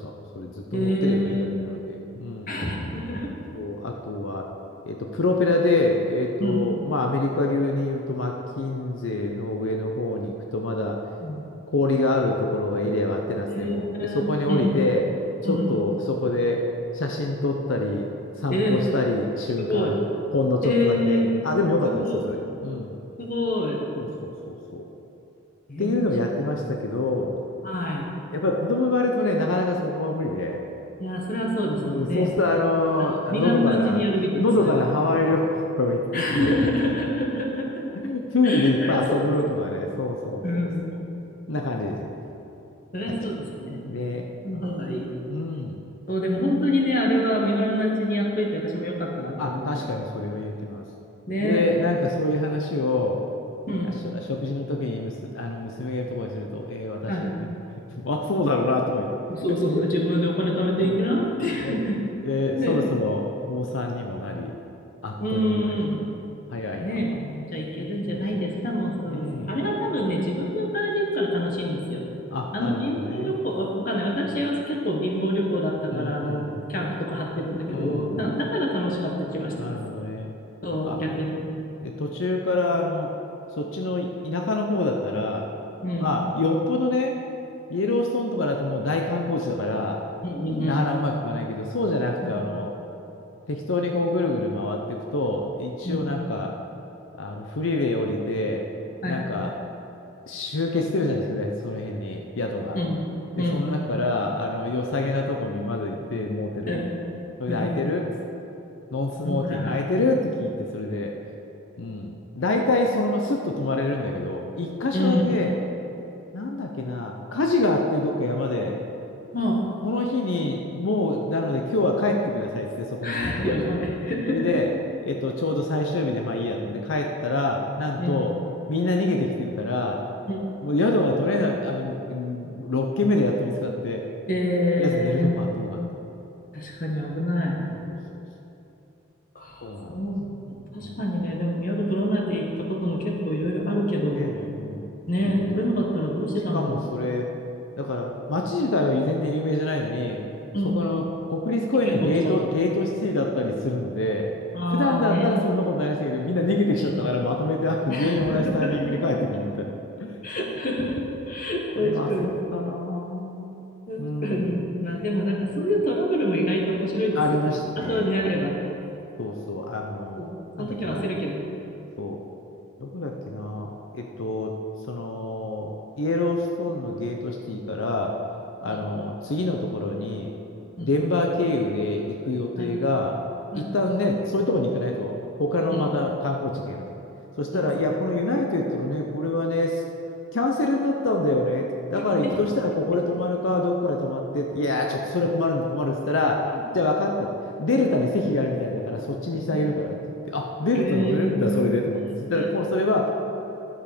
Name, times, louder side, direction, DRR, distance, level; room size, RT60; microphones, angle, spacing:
voice 1, 0.0-2.5 3.5-4.4 4.9-11.0 11.7-15.1 15.4-16.6 16.9-18.1 18.4-20.0 20.3-23.0 24.0-24.8 25.8-27.3 28.3-30.6 31.8-34.0 34.4-37.0 38.0-40.7 41.5-42.1 43.1-43.2 43.9-44.3 45.3-45.8 49.4-50.8 51.4-53.2 54.1-57.3 58.0-59.1 60.8-61.1 61.6-61.8 62.2-63.2 63.5-64.5 65.0-65.7 66.5-67.5 67.8-68.4 69.1-69.5 72.3-73.3 75.9-76.6 77.7-78.2 79.6-80.3 80.8-81.0 81.8-83.1 83.6-85.5 86.0-87.2 87.7-90.0 90.6-92.7 93.5-96.5 97.2-98.6 99.1-99.5 100.3-102.8 103.4-106.9 107.4-108.0 108.9-111.1 111.8-115.5 116.3-118.8 119.8-123.5 124.3-124.7 125.0-128.3 128.7-130.0 130.6-134.0 134.8-135.8 137.9-138.0 139.6-140.0 140.8-141.0 144.1-144.9 145.4-145.6 146.5-147.3 147.8-150.2 150.7-151.0 151.3-154.3 154.7-159.7 160.0-160.2 161.8-162.1 162.5-163.6 164.0-164.5 167.1-168.1 169.2-170.2 170.6-171.1 172.0-172.2 172.8-174.5 174.9-178.1 178.6-180.3 180.8-183.2 183.5-186.9 187.4-189.8 190.3-196.4 196.7-197.3 197.6-200.0 200.3-203.1, left 2 dB, 80° left, 2 dB, 0.7 m, -26 dB
voice 2, 0.7-1.6 2.5-3.3 6.4-6.6 11.2-11.4 13.5-14.8 15.4-15.7 18.5-18.8 19.6-20.0 20.6-21.3 21.8-22.2 23.2-24.1 25.7-26.1 27.6-28.1 31.0-32.3 33.0-34.8 36.1-37.8 38.4-39.3 40.4-40.9 42.9-43.8 44.4-45.1 46.1-49.9 51.3-51.9 53.7-54.0 57.1-57.3 59.3-62.0 62.5-62.9 65.2-66.0 66.8-67.1 67.5-72.0 72.5-79.8 80.6-81.4 85.8-86.1 90.2-90.9 92.2-92.3 95.8-96.1 99.0-99.2 102.7-103.0 103.4-103.7 106.7-106.9 107.5-107.8 109.2-109.8 114.9-115.4 119.3-119.6 123.0-124.5 128.0-128.2 130.3-130.5 134.3-135.7 136.5-137.6 139.3-140.3 140.7-144.3 145.1-146.9 150.5-150.8 151.8-152.3 154.5-155.3 156.8-157.1 157.9-159.0 160.2-162.4 163.9-168.6 170.2-171.4 178.6-178.9 180.8-180.9 182.5-182.7 183.5-183.7 185.7-185.9 187.5-187.7 199.5-199.7 200.7-202.5, equal, 45° left, -1 dB, 1.4 m, -26 dB
12.0 x 7.4 x 5.0 m, 2.9 s
head